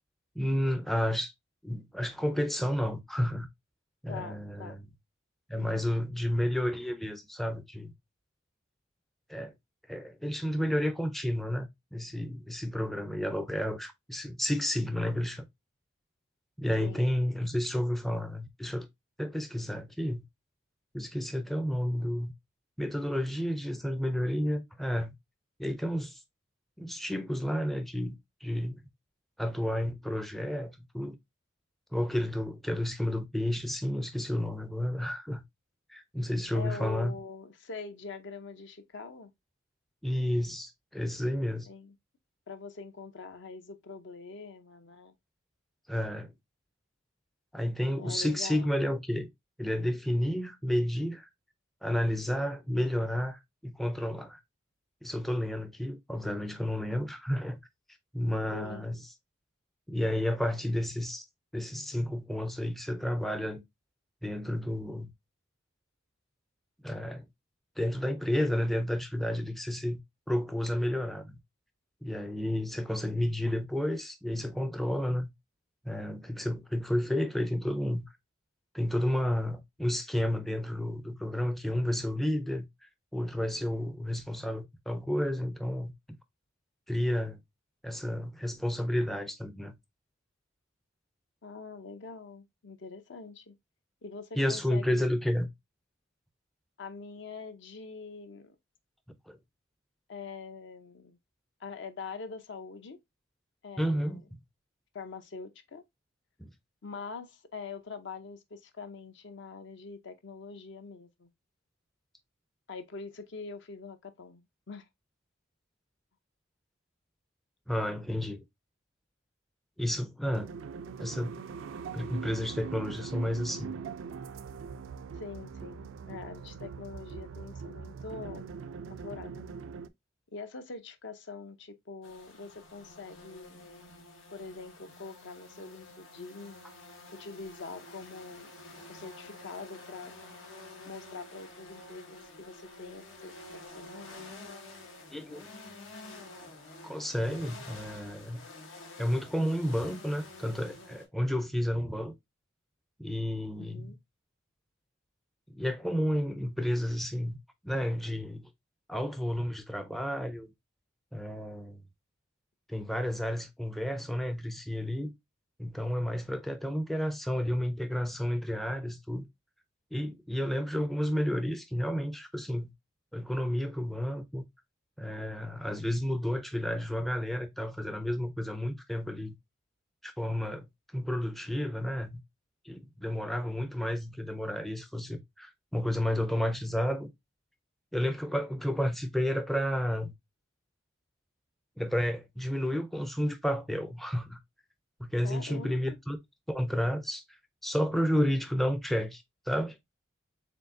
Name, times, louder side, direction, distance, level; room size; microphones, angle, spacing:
voice 1, 0.4-1.3 1.6-3.5 4.0-4.8 5.5-7.9 9.3-9.5 9.9-15.4 16.6-18.9 19.2-20.2 20.9-22.3 22.8-25.1 25.6-26.2 26.8-28.8 29.4-31.2 31.9-35.4 35.9-37.2 40.0-41.7 45.9-46.3 47.5-49.3 49.6-51.3 51.8-54.4 55.0-57.6 58.1-59.0 59.9-61.2 61.5-63.6 64.2-65.1 66.8-67.3 67.8-70.0 70.3-71.4 72.0-75.3 75.8-78.1 78.7-82.6 83.1-85.9 86.9-87.4 87.8-89.7 94.4-95.5 99.3-99.4 103.8-104.4 106.4-106.5 117.7-118.4 119.8-120.5 121.0-121.4 121.9-123.8 145.1-145.5 146.8-148.4 149.0-152.1 153.0-153.9 155.5-157.4 157.6-158.5 158.9-160.5 161.1-161.8 162.7-165.1 165.6-169.3 169.9-172.7 173.1-174.4 175.0-179.3 180.0-180.7 180.9-182.2 182.6-187.1 187.9-190.1 191.8-194.4 195.0-196.2 196.5-199.8, equal, ahead, 0.4 m, -31 dB
voice 2, 4.1-4.8 5.6-5.8 16.8-17.1 36.5-39.3 41.7-41.9 42.5-45.1 48.0-48.7 58.5-58.8 91.4-93.5 94.0-95.0 96.8-98.6 100.1-101.2 101.6-103.0 103.6-104.3 104.9-105.8 106.8-111.3 112.7-114.8 125.2-128.5 128.9-129.6 130.3-133.7 134.3-136.6 137.1-138.5 138.9-140.1 140.8-143.3 143.7-144.2 153.6-154.0 195.2-196.0, left 4 dB, 65° left, 0.6 m, -44 dB
sound 1, 120.3-129.9, right 6 dB, 70° right, 0.3 m, -42 dB
sound 2, 132.0-151.0, left 2 dB, 90° left, 1.2 m, -49 dB
4.4 x 3.5 x 2.5 m
head